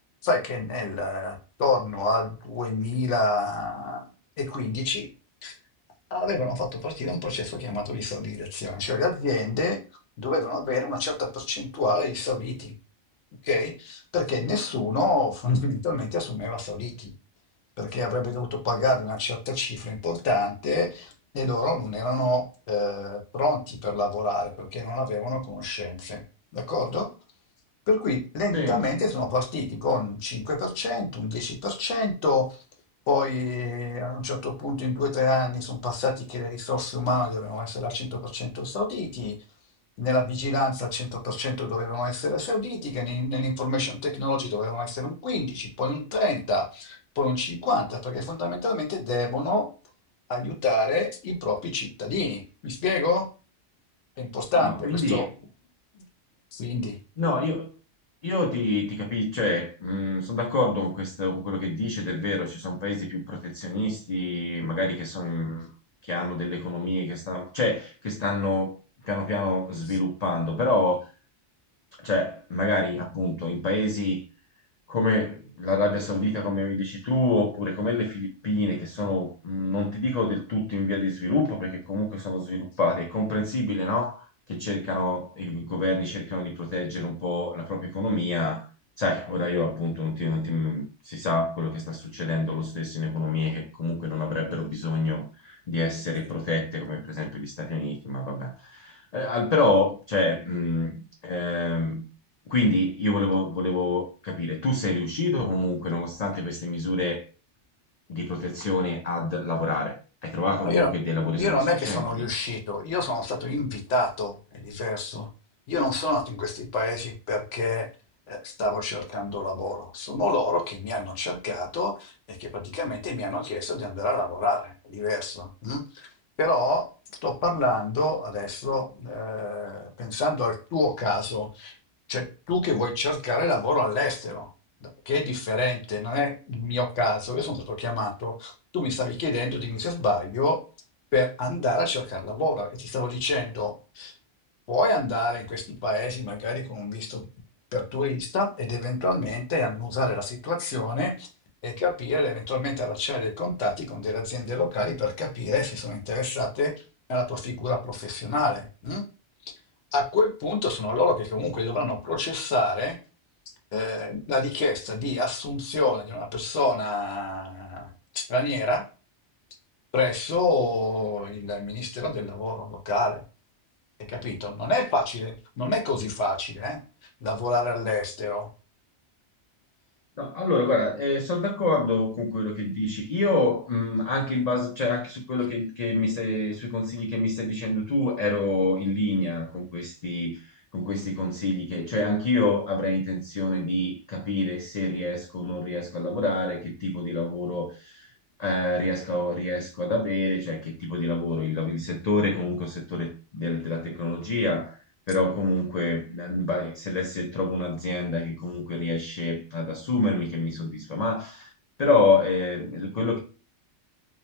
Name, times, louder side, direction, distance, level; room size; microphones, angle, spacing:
voice 1, 0.2-4.1 4.4-5.1 5.4-5.5 6.1-9.8 10.2-12.7 13.4-17.1 17.8-26.2 26.5-27.1 27.9-32.6 33.1-39.4 40.0-49.7 50.3-53.3 54.2-55.3 56.5-57.0 110.6-110.9 111.2-115.3 115.7-117.9 118.3-126.1 126.4-126.9 127.2-131.8 132.1-134.5 134.8-140.6 141.1-144.1 144.7-147.3 147.7-151.3 151.6-156.7 157.1-159.0 159.4-159.5 159.9-163.0 163.7-168.8 169.9-173.2 174.1-176.8 177.2-178.5, left 3 dB, 90° left, 0.9 m, -27 dB
voice 2, 54.6-55.3 57.2-57.7 58.2-65.7 66.0-68.8 69.0-71.0 72.0-74.2 74.9-88.7 89.0-102.0 102.5-107.2 108.1-110.0 110.2-112.2 180.2-198.1 198.4-204.8 205.1-211.5 211.8-213.2, left 2 dB, 70° left, 0.3 m, -27 dB
2.7 x 2.1 x 2.8 m
omnidirectional pair, 1.2 m